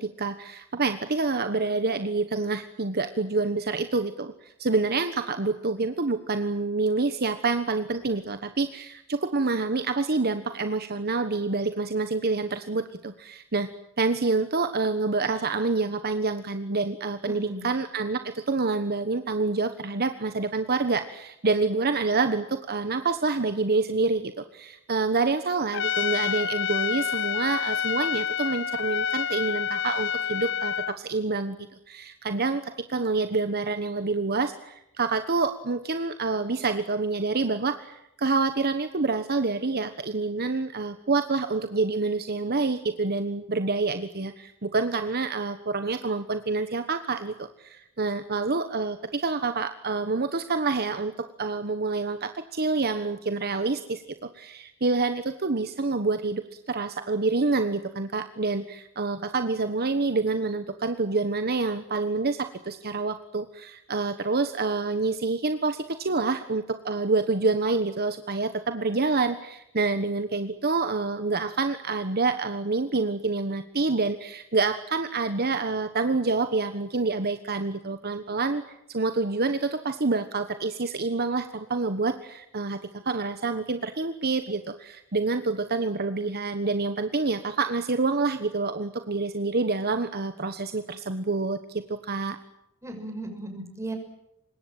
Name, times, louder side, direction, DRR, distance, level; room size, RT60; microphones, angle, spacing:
voice 1, 0.0-13.7 14.0-31.6 31.9-54.0 54.3-78.6 78.9-92.4, right 3 dB, 50° right, 9 dB, 1.3 m, -27 dB
voice 2, 17.2-17.6 92.8-94.0, right 1 dB, 15° right, 4 dB, 5.9 m, -36 dB
Trumpet, 25.7-31.0, left 7 dB, 60° left, 1.0 m, -28 dB
25.5 x 21.0 x 8.9 m, 0.82 s
head